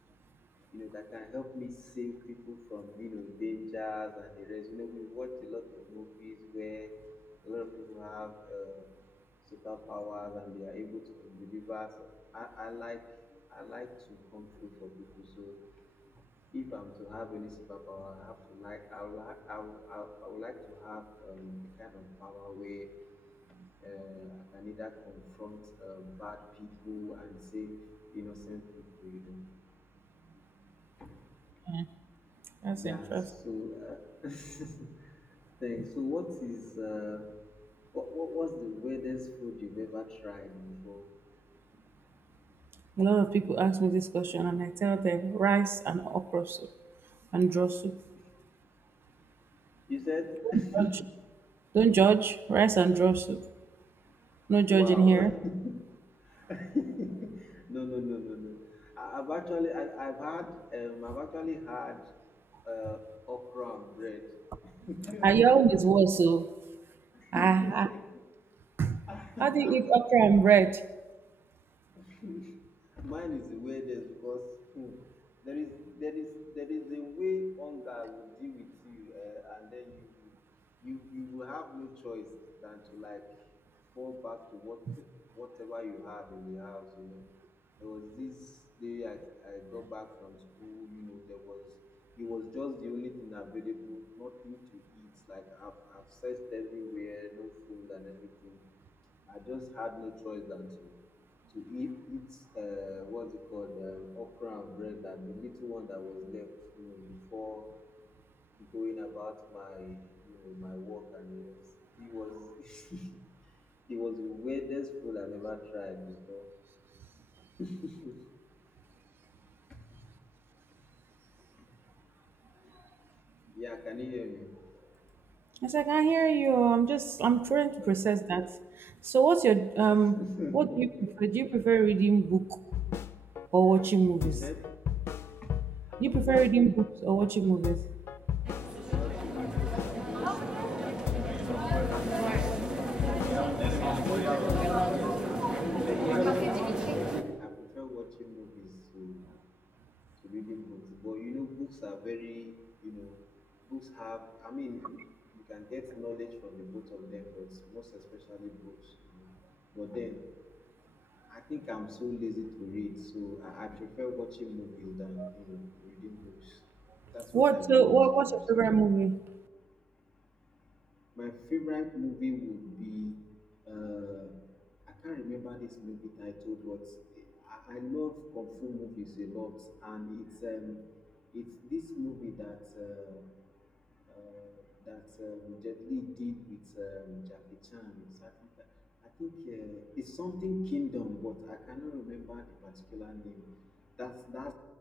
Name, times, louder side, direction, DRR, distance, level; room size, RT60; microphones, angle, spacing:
voice 1, 0.7-2.2 2.5-7.0 7.4-8.9 9.5-11.9 12.3-13.0 13.5-15.6 16.5-22.9 23.8-27.8 28.1-29.4 31.0-31.1 32.7-33.1 33.4-34.9 35.6-37.3 37.9-41.0 49.9-50.9 54.7-55.8 56.5-58.6 59.0-62.0 62.7-63.0 63.3-64.3 64.6-65.6 67.2-68.1 69.1-69.8 72.0-72.5 73.0-74.4 74.7-75.0 75.4-76.3 76.6-80.1 80.8-82.3 82.6-83.2 84.0-85.1 85.4-87.2 87.8-88.4 88.8-91.7 92.2-94.6 95.0-98.6 99.3-100.9 101.5-102.3 102.5-106.5 106.8-107.7 108.7-110.0 110.3-111.5 112.0-113.0 113.9-116.5 117.6-118.1 119.7-120.0 122.8-122.9 123.6-124.5 127.8-127.9 129.9-131.1 134.2-134.6 135.4-135.5 136.1-136.5 138.9-140.5 140.8-141.2 141.6-143.4 144.4-146.0 146.4-147.1 147.4-149.3 150.2-152.5 152.8-153.2 153.7-155.0 155.5-158.8 159.1-159.3 159.7-160.2 161.3-166.6 167.1-168.4 171.2-173.1 173.7-174.3 175.0-176.8 177.5-180.8 181.3-183.2 184.1-187.4 187.7-188.1 189.2-193.4 194.0-194.5, left 3 dB, 15° left, 1 dB, 3.9 m, -41 dB
voice 2, 32.6-33.2 43.0-46.7 47.3-48.0 50.7-50.9 51.7-53.4 54.5-55.3 65.2-66.5 67.3-67.9 68.8-69.0 69.4-70.8 125.6-128.5 128.8-130.2 130.5-132.4 133.5-134.4 136.0-137.8 165.2-165.3 167.3-169.2, right 6 dB, 65° right, 14 dB, 0.9 m, -25 dB
sound 1, 132.7-133.5 133.8-133.9 134.2-136.9 137.2-137.3 137.6-140.3 140.6-144.2 144.5-144.9, left 9 dB, 85° left, 0.8 m, -34 dB
sound 2, 138.5-147.2, right 1 dB, 20° right, 2.9 m, -32 dB
25.0 x 18.0 x 8.9 m, 1.2 s
wide cardioid pair, 155°, 4 cm